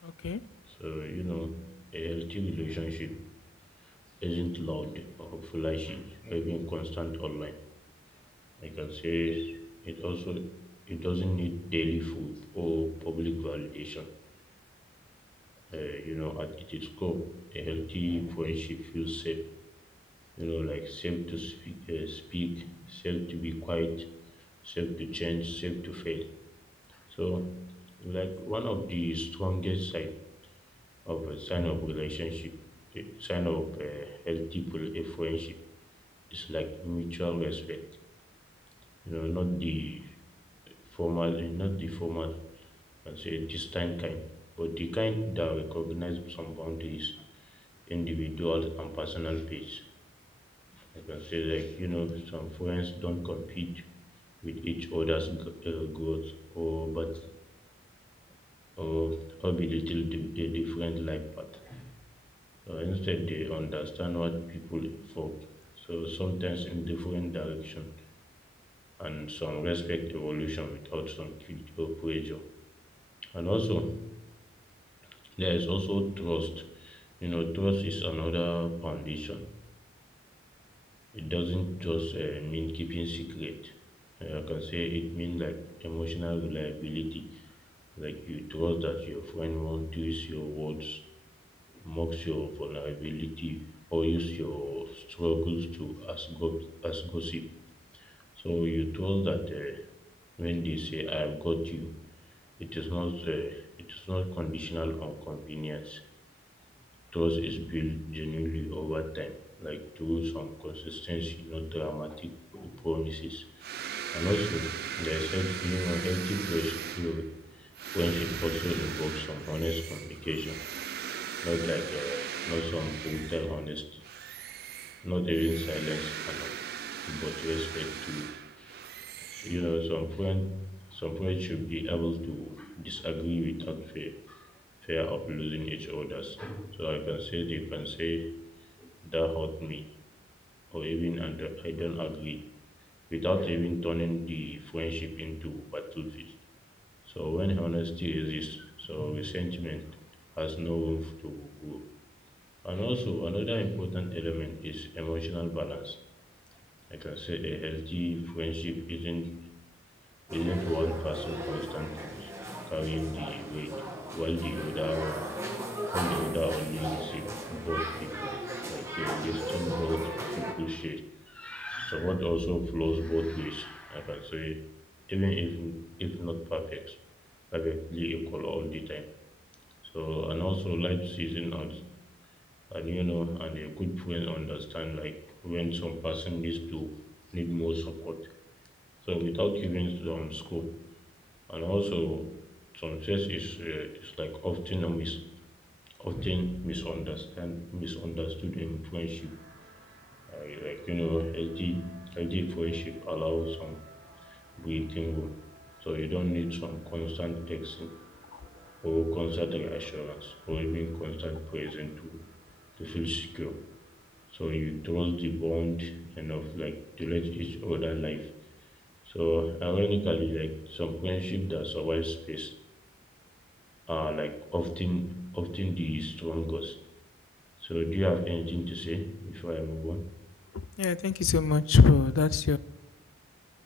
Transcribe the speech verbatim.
Okay. So, you know, a healthy relationship isn't loud or flashy or even constant online. I can say it also it doesn't need daily food or public validation. Uh, you know, at its core, a healthy friendship feels safe. You know, like safe to speak, uh, speak, safe to be quiet, safe to change, safe to fail. So, like one of the strongest sign of a sign of relationship, a sign of a healthy fri- a friendship is like mutual respect. You know, not the formal, not the formal, and say distant kind, but the kind that recognize some boundaries, individual and personal space. I can say like you know some friends don't compete with each other's g- uh, growth or but or or belittle di- a different life path. So instead, they understand what people for. So sometimes in different direction and some respect evolution without some guilt or pressure. And also there is also trust. You know, trust is another foundation. It doesn't just uh, mean keeping secret. Uh, I can say it means like emotional reliability. Like you trust that your friend won't twist your words, mocks your vulnerability, or use your struggles to as, go- as gossip. So you trust that uh, when they say "I've got you," it is not uh, it is not conditional on convenience. Trust is built genuinely over time, like through some consistency, not dramatic promises. And also, there's health- you know, healthy friendship friendship also involves some honest communication, not like uh, not some brutal honesty, not even silence, and but respect to you know some friend some friends should be able to disagree without fear fear of losing each other's. So I can say they can say that hurt me or even and I don't agree without even turning the friendship into battlefield. So when honesty exists, so resentment has no room to grow. And also another important element is emotional balance. I can say a healthy friendship isn't isn't one person constantly carrying the weight while the other while the other only receive both people like uh, listen both people share. So what also flows both ways, I can say, even if if not perfect, perfectly equal all the time. So and also life season and and you know and a good friend understand like when some person needs to need more support. So without giving some scope and also some stress is uh, is like often a mis often misunderstand misunderstood in friendship. Uh, like you know, healthy healthy friendship allows some breathing room, so you don't need some constant texting or constant reassurance or even constant presence to to feel secure. So you trust the bond enough like to let each other life. So ironically, like some friendship that survive space are like often often the strongest. So do you have anything to say before I move on? Yeah, thank you so much for that. Your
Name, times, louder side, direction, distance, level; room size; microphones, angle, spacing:
voice 1, 0.0-0.4 208.3-208.4 230.5-232.6, left 4 dB, 85° left, 0.5 m, -23 dB
voice 2, 0.7-3.3 4.2-7.6 8.6-14.1 15.7-19.4 20.4-24.2 24.6-26.3 26.9-30.2 31.1-32.5 32.9-35.6 36.3-37.9 39.0-40.2 40.9-42.6 43.0-47.2 47.4-49.8 50.7-53.8 54.4-57.3 58.8-61.9 62.7-65.4 65.8-67.9 69.0-72.4 73.2-74.2 75.4-79.6 81.1-83.7 84.2-87.5 88.0-91.0 91.7-97.5 97.9-98.2 98.4-99.9 100.4-102.0 102.6-106.0 107.1-117.3 117.6-120.6 121.4-124.0 125.0-126.6 127.0-128.3 128.5-128.8 129.3-134.5 134.8-138.4 138.8-139.9 140.7-142.4 143.1-146.3 147.1-150.0 150.4-151.8 152.6-156.0 156.9-159.5 160.3-162.3 162.7-165.5 165.9-168.4 168.7-174.6 175.1-177.0 177.5-179.1 179.9-181.9 182.7-187.0 187.3-188.3 189.0-190.9 191.5-192.4 192.7-195.3 196.0-199.4 200.3-203.8 204.2-205.3 205.8-208.0 208.8-212.3 212.8-213.7 214.3-218.3 219.0-222.5 223.9-226.8 227.6-230.2, equal, 5° left, 1.1 m, -33 dB
sound 1, 113.6-123.7 124.0-130.0, right 9 dB, 50° right, 0.4 m, -39 dB
sound 2, 160.3-170.5, right 1 dB, 15° right, 2.1 m, -37 dB
sound 3, 199.2-216.1, right 1 dB, 65° right, 6.5 m, -55 dB
15.5 x 15.0 x 4.3 m
head